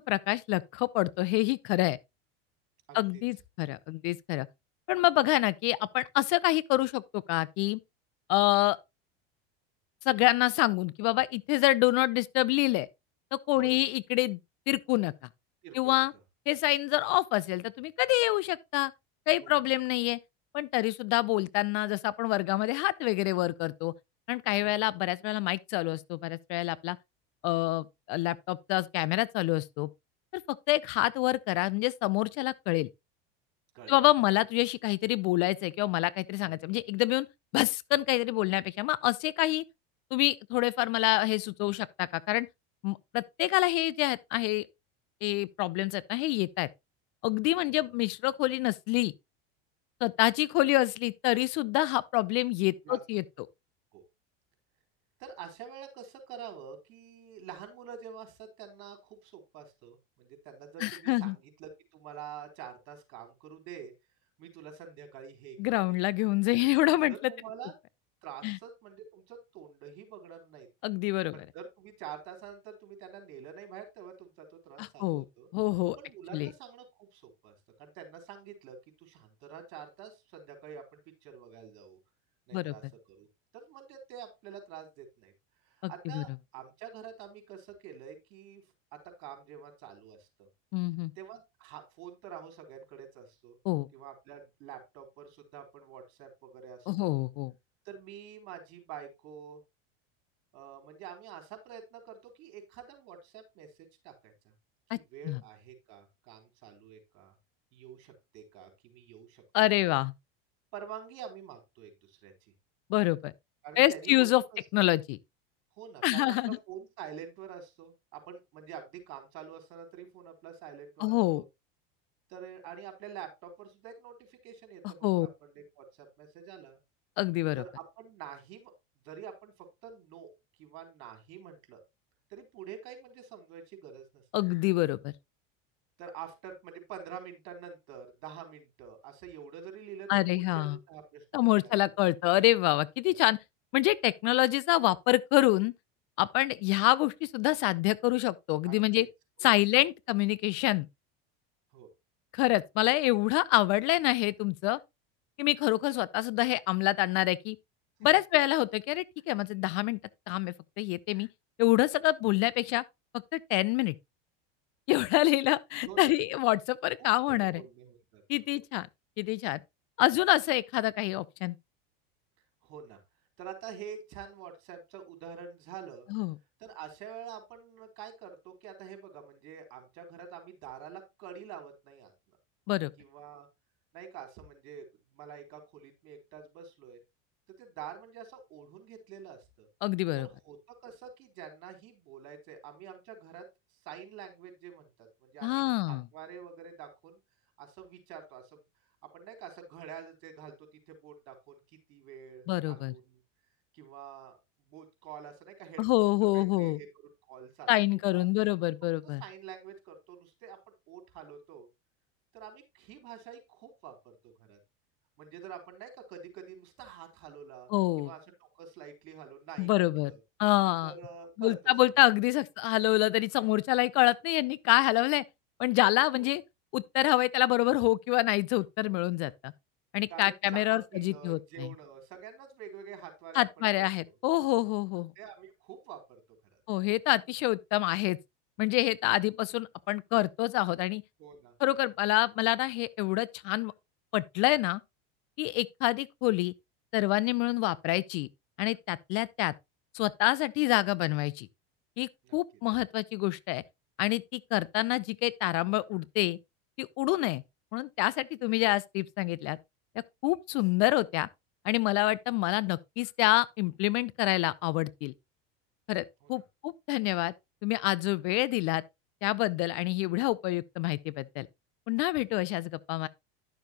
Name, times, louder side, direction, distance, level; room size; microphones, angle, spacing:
voice 1, 0.0-2.0 2.9-4.5 4.9-7.8 8.3-8.8 10.1-12.9 13.3-14.4 14.7-15.1 15.7-16.1 16.5-18.9 19.3-20.2 20.5-23.9 24.3-27.0 27.4-29.9 30.3-32.9 33.9-37.3 37.5-39.6 40.1-42.5 42.8-44.7 45.2-46.7 47.2-49.1 50.0-53.2 60.8-61.4 65.6-67.3 68.4-68.6 70.8-71.4 74.8-75.2 75.5-76.0 76.3-76.5 82.5-82.7 85.8-86.2 90.7-91.1 93.7-93.9 96.9-97.5 104.9-105.0 105.2-105.4 109.5-110.1 112.9-113.3 113.8-114.4 114.7-115.2 116.0-116.6 121.0-121.4 124.8-125.3 127.2-127.6 134.3-135.1 140.1-140.8 141.3-143.4 143.7-145.7 146.2-149.1 149.4-150.9 152.3-154.8 155.4-157.6 158.0-160.0 160.3-161.3 161.6-162.8 163.3-163.9 164.9-167.6 168.3-168.9 169.2-169.6 170.0-171.6 176.1-176.4 182.7-182.9 189.8-190.3 195.4-196.0 202.5-202.9 205.8-206.8 207.7-209.2 217.7-218.1 219.6-220.1 220.4-220.9 221.4-225.2 225.6-226.4 226.7-229.5 229.9-231.7 233.3-235.1 236.7-238.2 238.6-241.0 241.6-243.7 244.1-244.8 245.4-246.5 246.9-248.3 248.6-249.5 249.9-251.5 252.0-253.6 254.0-256.4 256.8-257.4 257.7-259.6 260.2-261.3 261.6-265.1 265.9-266.0 266.3-267.3 267.6-268.8 269.2-271.5 271.9-273.1, left 20 dB, 55° left, 0.6 m, -27 dB
voice 2, 2.9-3.2 13.5-13.8 15.6-16.0 19.4-19.5 24.6-24.8 33.7-34.3 36.3-36.5 47.7-47.9 52.8-53.0 53.9-54.0 55.2-63.9 64.4-66.0 66.8-67.7 68.2-70.7 71.3-75.5 76.0-82.0 82.5-82.8 83.2-83.3 83.5-85.3 85.6-88.6 89.2-90.5 91.2-93.6 93.9-97.2 97.8-99.6 100.5-104.5 104.9-107.3 107.7-109.4 109.8-110.0 110.7-112.3 113.6-114.7 115.8-121.4 122.3-126.8 127.6-128.7 129.0-130.3 130.6-131.8 132.3-134.2 136.0-141.9 143.0-143.2 148.6-149.1 149.4-149.6 151.7-151.9 158.0-158.2 165.9-166.1 167.0-167.1 167.4-168.6 172.6-173.0 173.4-176.1 176.6-182.1 183.0-183.5 183.9-184.9 185.1-187.0 187.5-189.7 190.2-193.5 193.8-197.2 197.6-198.6 199.1-201.6 201.9-203.2 203.7-204.4 204.7-206.9 207.3-208.3 209.0-210.6 210.9-211.7 212.3-214.6 215.2-217.7 218.0-220.2 220.8-221.7 226.2-226.3 228.8-228.9 230.1-233.5 234.6-234.7 235.2-236.2 236.5-236.6 241.2-241.6 252.2-252.4 266.2-266.4, right 8 dB, 60° right, 3.8 m, -47 dB
11.5 x 6.9 x 2.9 m
supercardioid pair, 115°, 31 cm